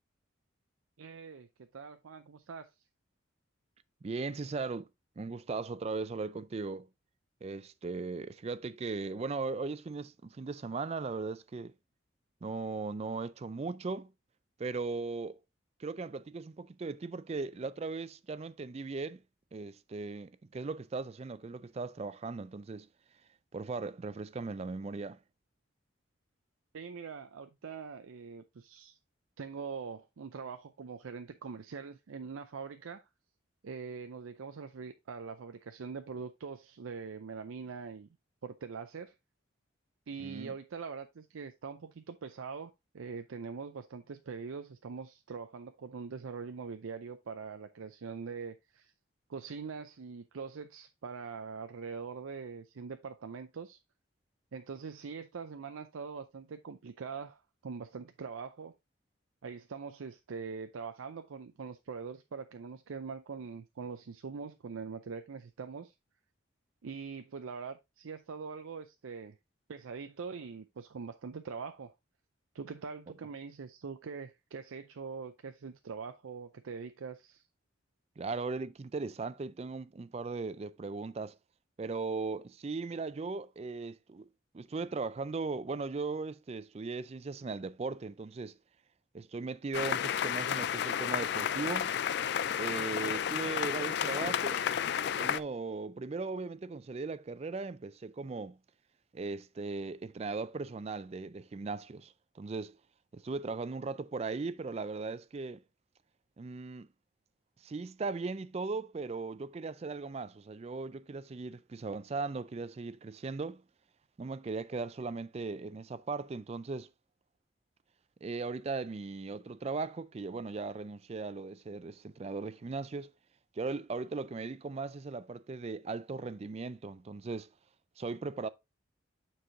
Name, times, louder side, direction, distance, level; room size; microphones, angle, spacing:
voice 1, 1.0-1.5 1.7-2.7 26.7-29.0 29.4-33.0 33.6-38.1 38.4-39.1 40.1-48.9 49.3-53.8 54.5-58.7 59.4-65.9 66.8-69.4 69.7-71.9 72.5-77.4, right 5 dB, 85° right, 0.5 m, -43 dB
voice 2, 4.0-4.9 5.2-6.9 7.4-11.7 12.4-14.1 14.6-15.4 15.8-19.2 19.5-22.9 23.5-25.2 40.2-40.5 78.2-81.4 81.8-84.3 84.5-88.6 89.1-91.9 92.6-94.6 95.0-98.6 99.1-102.8 103.1-105.6 106.4-106.9 107.6-113.6 114.2-116.9 118.2-123.1 123.6-127.5 128.0-128.5, right 3 dB, 30° right, 0.3 m, -38 dB
sound 1, 89.7-95.4, left 8 dB, 55° left, 0.3 m, -32 dB
8.9 x 4.7 x 2.6 m
head